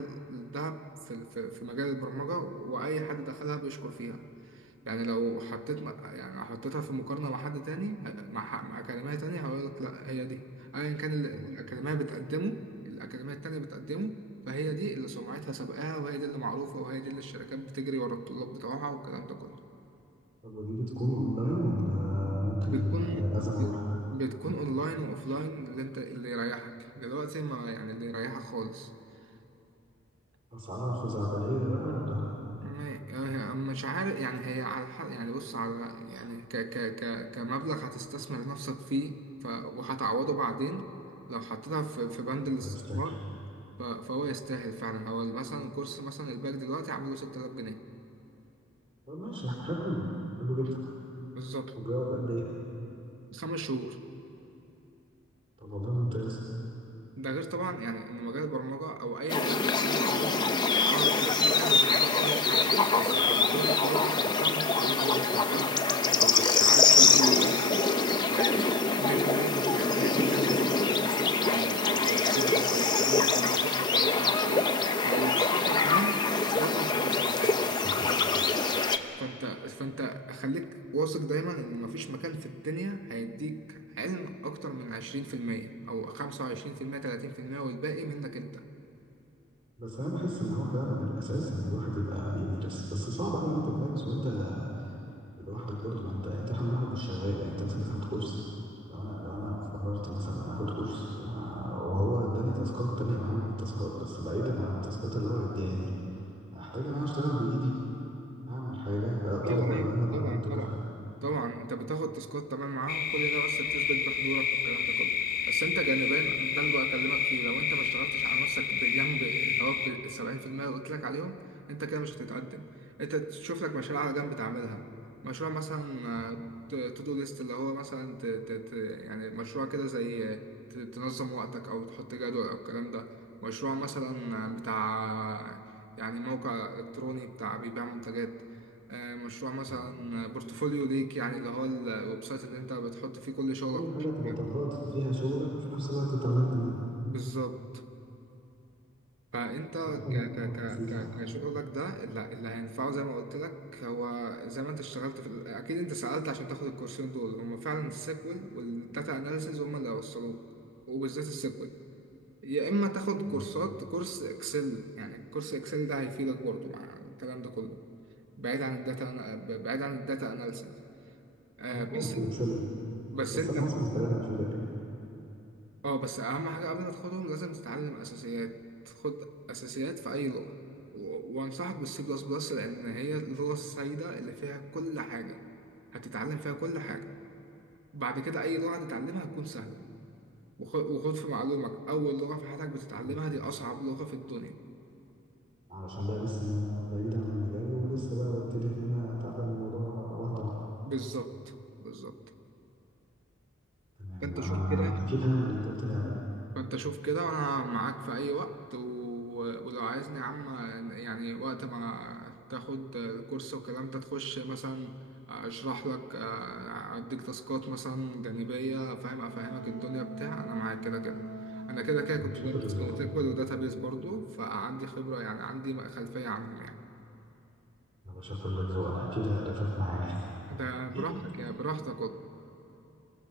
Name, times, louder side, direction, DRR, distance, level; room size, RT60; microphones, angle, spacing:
voice 1, 0.0-4.3 4.5-12.6 12.8-14.2 14.5-19.5 22.6-23.7 24.1-28.9 32.5-40.9 41.3-43.2 43.8-47.8 51.3-51.8 53.3-54.0 57.2-60.5 60.8-65.8 66.2-68.7 69.0-70.9 71.4-76.2 76.5-77.6 78.1-78.2 79.2-88.7 109.4-110.7 111.2-115.2 115.5-121.4 121.7-122.7 123.0-124.8 125.2-126.4 126.7-130.4 130.7-133.1 133.4-135.6 136.0-138.4 138.9-143.9 144.2-144.4 147.1-147.6 149.3-160.4 160.9-161.8 162.4-167.8 168.4-170.8 171.6-172.4 173.1-173.7 175.8-178.6 178.8-180.5 180.9-185.4 185.9-187.1 187.9-189.8 190.6-194.6 200.8-201.4 201.8-202.2 204.2-205.0 206.5-215.0 215.3-226.8 230.5-232.1, right 3 dB, 80° right, 9 dB, 1.1 m, -35 dB
voice 2, 20.4-23.9 30.5-32.3 42.6-43.0 49.1-50.0 50.4-50.8 51.8-52.5 55.6-56.4 77.8-78.2 89.8-94.7 95.5-98.4 98.9-105.9 106.5-107.8 108.4-110.8 139.7-139.8 143.7-146.8 149.8-151.2 163.3-163.4 171.7-172.7 173.3-174.5 192.9-193.1 195.7-200.6 204.0-206.2 222.3-222.9 228.1-230.2 230.9-231.2, equal, 30° right, -4 dB, 3.9 m, -32 dB
sound 1, 59.3-79.0, left 4 dB, 20° left, 0.7 m, -25 dB
sound 2, 112.9-119.9, left 8 dB, 45° left, 0.9 m, -29 dB
Wind instrument woodwind instrument, 219.3-224.1, right 1 dB, 65° right, 1.9 m, -42 dB
27.0 x 18.0 x 7.4 m, 2.8 s
head